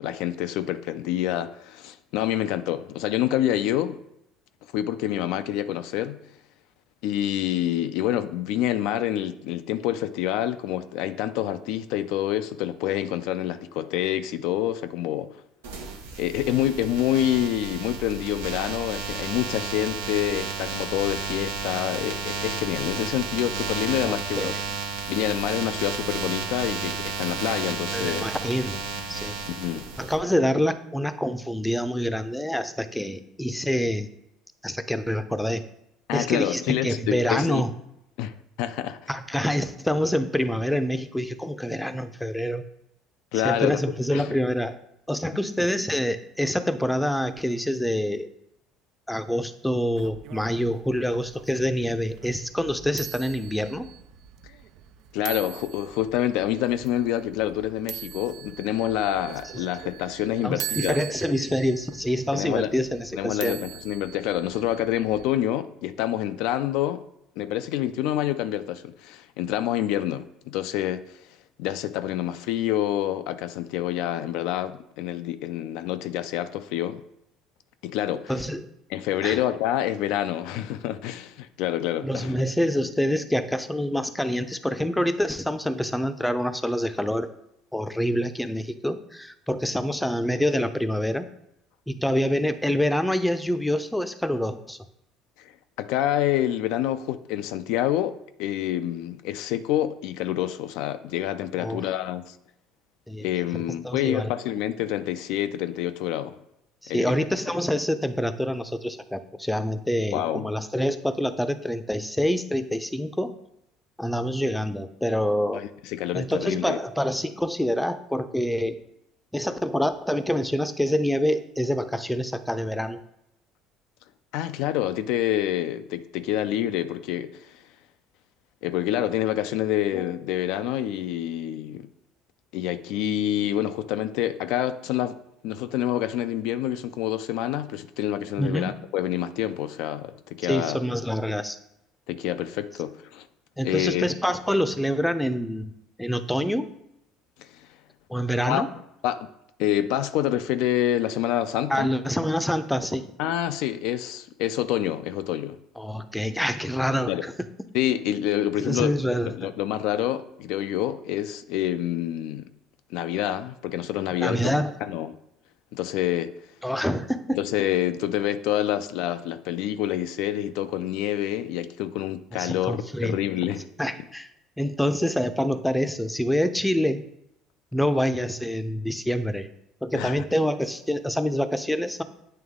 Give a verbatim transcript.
la gente súper prendida. No, a mí me encantó. O sea, yo nunca había ido, fui porque mi mamá quería conocer. Y, y bueno, Viña del Mar en el, en el tiempo del festival, como hay tantos artistas y todo eso, te los puedes encontrar en las discotecas y todo, o sea, como eh, es muy, es muy, muy prendido en verano, es que hay mucha gente, está como todo de fiesta, es, es genial, en ese sentido es súper lindo y además que bueno, Viña del Mar es una ciudad súper bonita y que está en la playa, Me entonces... imagino, sí. ujú. Acabas de dar la- una confundida muy grande hasta que hice, hasta que recordé. Ah, Es que claro, dijiste Chile que es, es- sí. verano. Acá estamos en primavera en México. Y dije, ¿cómo que verano en febrero? Si apenas Claro. empezó la primavera. O sea que ustedes, eh, esa temporada que dices de agosto, mayo, julio, agosto, que es de nieve, ¿es cuando ustedes están en invierno? Claro, ju- justamente, a mí también se me ha olvidado que, claro, tú eres de México, tenemos la- las estaciones Estamos invertidas. diferentes hemisferios. Sí, estamos Tenemos la, invertidos en esa tenemos la la cuestión. estación invertida, claro. Nosotros acá tenemos otoño y estamos entrando, me parece que el veintiuno de mayo cambia la estación. Entramos a invierno, entonces ya se está poniendo más frío. Acá en Santiago ya, en verdad, en el, di- en las noches ya hace harto frío. Y claro, Entonces, en febrero acá es verano. Claro, claro. los meses de ustedes que acá son los más calientes, por ejemplo, ahorita estamos empezando a entrar unas olas de calor horrible aquí en México, porque estamos a medio de la primavera y todavía viene, el verano allá es lluvioso o es caluroso. Acá el verano jus- en Santiago eh, es seco y caluroso, o sea, llega a Oh, temperaturas, sí, eh, estamos puede llegar igual. fácilmente treinta y siete, treinta y ocho grados. Sí, Eh, ahorita estamos a esa temperatura nosotros acá, aproximadamente como a wow. las tres cuatro de la tarde, treinta y seis, treinta y cinco, andamos llegando, Ay, pero ese calor es entonces terrible. para, para sí considerar, porque esa temporada también que mencionas que es de nieve, es de vacaciones acá de verano. Ah, claro, a ti te, te, te queda libre porque, eh, porque claro, tienes vacaciones de, de verano y, y aquí, bueno, justamente acá son las, nosotros tenemos vacaciones de invierno que son como dos semanas, pero si tú tienes vacaciones de Ujú. verano puedes venir más tiempo, o sea, te Sí, son queda, más largas. te queda perfecto. Entonces, ¿ustedes Eh, Pascua lo celebran en, en otoño o en verano? pa- pa- eh, ¿Pascua te refiere a la Semana A Santa? la Semana Santa, sí. Ah, sí, es, es otoño, es otoño. Ok, ay, qué raro. Claro. Sí, y lo- por Eso ejemplo, es lo, raro. lo- lo más raro, creo yo, es eh, Navidad, porque nosotros Navidad lo hacemos en Navidad. verano. Entonces, Oh, entonces tú te ves todas las, las, las películas y series y todo con nieve y aquí con un así con calor frío. terrible. Entonces, eh, para notar eso, si voy a Chile, no vayas en diciembre, porque también tengo vacaciones, o sea, mis vacaciones son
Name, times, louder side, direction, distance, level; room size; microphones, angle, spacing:
voice 1, 0.0-4.0 4.7-6.2 7.0-15.4 16.2-24.6 25.1-28.3 29.5-29.9 36.1-37.6 38.2-39.0 43.3-43.8 44.1-44.2 55.1-61.0 62.3-62.7 63.1-67.0 67.4-71.2 71.6-77.0 77.8-78.3 78.9-82.3 95.4-95.5 95.8-102.4 103.2-106.3 106.9-107.1 110.1-110.5 115.5-116.8 124.3-127.5 128.6-131.9 132.5-135.2 135.4-140.8 142.1-143.3 143.6-144.1 147.4-147.7 148.5-148.6 149.0-149.3 149.6-151.9 153.2-155.6 157.1-157.2 157.7-158.9 159.3-162.5 162.9-164.5 164.8-165.1 165.7-166.3 167.3-173.7 179.9-180.2, left 12 dB, 70° left, 0.3 m, -27 dB
sound 1, 15.6-30.2, right 5 dB, 85° right, 0.8 m, -32 dB
voice 2, 24.1-24.6 27.9-28.8 29.1-29.4 30.0-34.1 34.6-35.6 36.1-37.7 39.1-42.6 43.4-44.8 45.1-48.3 49.1-53.9 60.4-63.6 78.3-78.7 79.2-79.4 82.0-87.3 87.7-91.3 91.9-94.8 101.6-101.8 103.1-103.3 103.5-104.3 106.8-113.3 114.0-115.7 116.1-118.8 119.3-123.0 138.4-138.8 140.4-141.6 143.6-145.7 146.0-146.7 148.1-148.7 151.7-153.1 155.8-157.3 157.6-157.7 158.6-159.5 164.2-164.7 166.6-167.4 172.3-173.2 173.8-174.3 174.6-177.0 177.7-179.5 179.8-182.0, equal, 5° left, 0.5 m, -26 dB
sound 2, 50.0-65.3, right 11 dB, 65° right, 0.4 m, -41 dB
8.8 x 3.0 x 3.6 m
hypercardioid pair, 65°, 0 cm